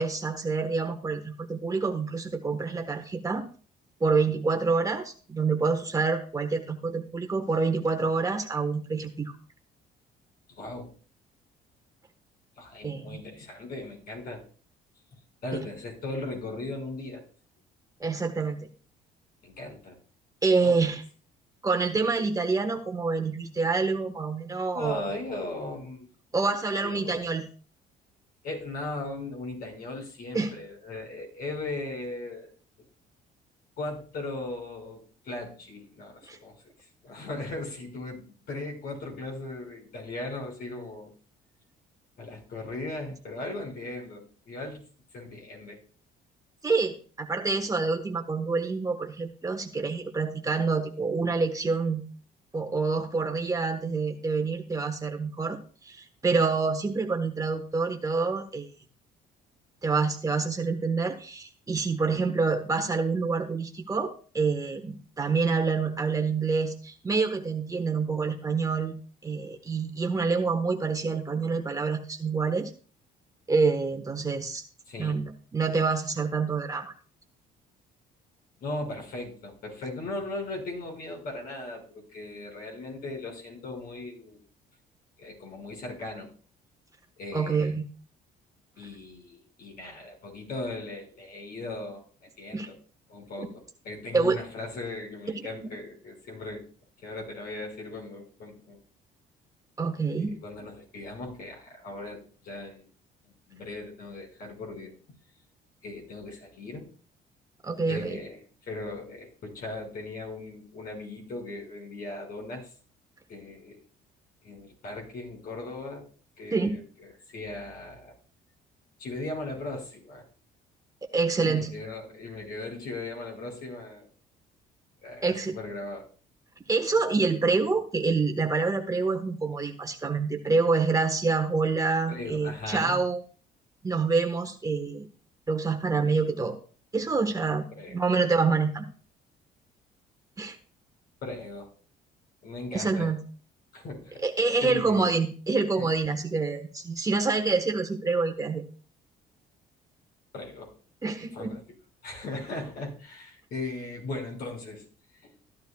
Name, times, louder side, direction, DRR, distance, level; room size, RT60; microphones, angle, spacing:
voice 1, 0.0-3.4 4.0-9.3 12.8-13.2 15.5-15.7 18.0-18.7 20.4-21.0 21.6-25.0 26.3-27.4 30.3-30.5 36.3-36.4 46.6-52.0 52.5-58.7 59.8-68.9 69.2-72.7 73.5-74.6 75.0-76.9 87.3-87.8 92.5-92.7 94.1-94.4 95.6-95.7 99.8-100.3 107.6-108.2 116.5-116.7 121.1-121.7 125.2-125.5 126.7-133.2 133.8-135.1 135.5-136.6 136.9-137.6 137.9-138.9 140.4-140.6 142.7-143.2 144.2-148.6 151.0-151.5, right 4 dB, 20° right, 4 dB, 1.3 m, -27 dB
voice 2, 10.5-10.9 12.6-14.4 15.4-17.2 19.4-20.0 20.6-20.9 24.7-26.1 26.8-27.3 28.4-32.5 33.8-36.5 37.0-41.1 42.2-44.8 45.1-45.8 74.9-75.2 78.6-84.4 85.2-86.3 87.2-87.7 88.8-92.8 93.1-96.7 97.0-98.8 100.2-102.9 103.5-104.9 105.8-106.9 107.9-108.4 108.7-112.7 113.3-113.8 114.4-116.0 116.4-118.1 119.0-120.2 121.4-124.1 125.0-126.0 132.1-133.0 137.7-138.0 141.2-141.7 142.4-143.1 143.7-144.2 144.6-145.1 145.7-145.9 150.3-150.7 151.3-151.6 152.0-154.8 155.2-155.3, left 2 dB, 60° left, 0 dB, 5.4 m, -38 dB
14.5 x 11.5 x 2.3 m, 0.39 s
cardioid pair, 110°, 17 cm